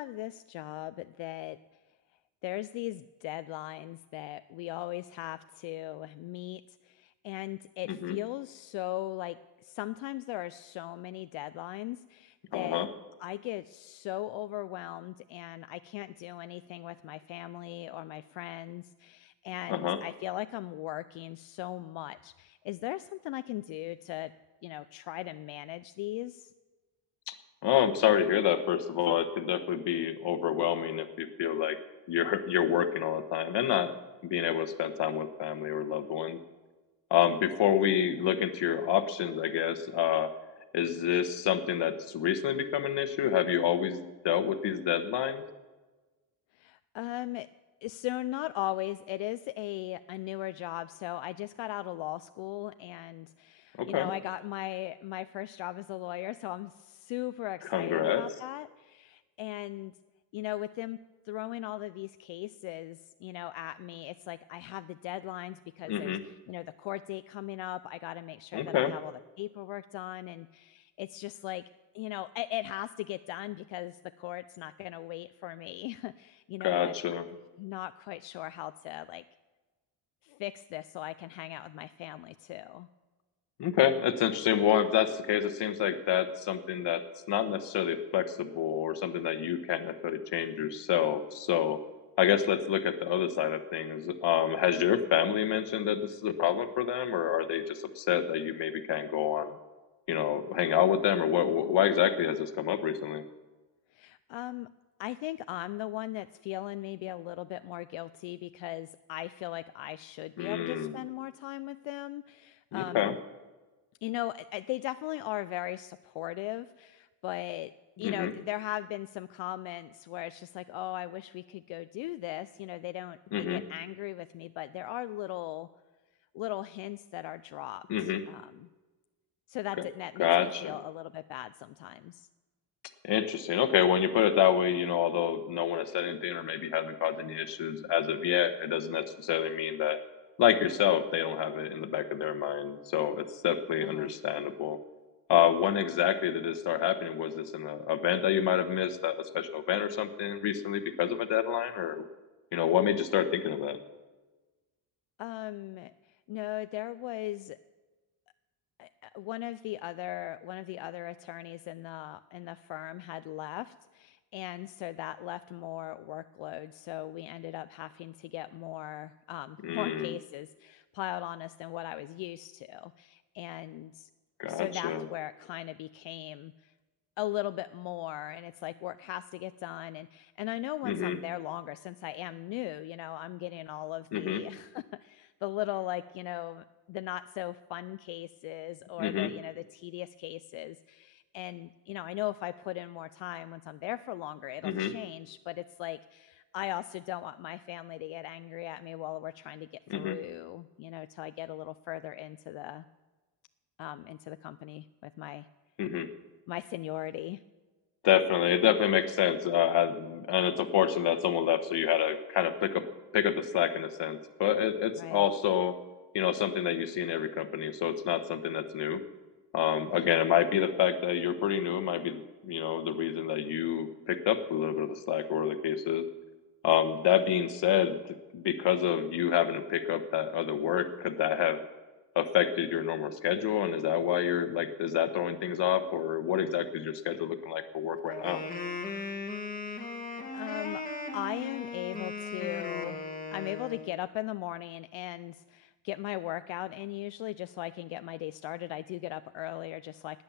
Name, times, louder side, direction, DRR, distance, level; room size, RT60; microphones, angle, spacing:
voice 1, 0.0-1.6 2.4-12.9 13.2-24.3 24.6-26.5 46.5-47.5 47.8-59.9 60.3-61.0 61.2-71.6 71.9-77.0 77.3-79.2 80.2-82.9 103.9-104.7 105.0-113.2 114.0-117.7 118.0-125.7 126.3-128.7 129.5-132.3 143.8-144.1 155.2-157.6 158.8-174.1 174.5-176.7 177.2-202.9 203.8-205.5 206.5-207.4 215.0-215.3 219.9-220.3 239.6-239.9 240.3-240.8 241.1-243.0 243.3-250.2, left 17 dB, 90° left, 12 dB, 0.5 m, -38 dB
voice 2, 12.5-12.9 19.7-20.0 27.3-27.4 27.6-31.8 32.1-33.9 34.2-36.4 37.1-40.3 40.7-45.4 53.8-54.1 57.7-58.2 65.9-66.2 68.5-68.9 76.6-77.2 83.6-87.0 87.3-91.8 92.2-99.5 100.1-103.2 110.4-111.0 112.7-113.1 118.0-118.3 123.3-123.6 127.9-128.2 130.2-130.7 133.0-140.0 140.4-144.8 145.3-152.0 152.5-153.8 169.6-170.1 174.4-175.0 180.8-181.2 184.1-184.4 189.0-189.3 194.6-194.9 199.9-200.2 205.8-206.1 208.0-212.8 213.1-215.7 216.1-219.0 219.5-226.0 226.6-231.6 232.2-238.4, left 10 dB, 65° left, 10 dB, 1.2 m, -28 dB
Wind instrument woodwind instrument, 238.1-243.9, left 3 dB, 20° left, 1.9 m, -38 dB
19.5 x 8.9 x 7.2 m, 1.2 s
cardioid pair, 145°, 44 cm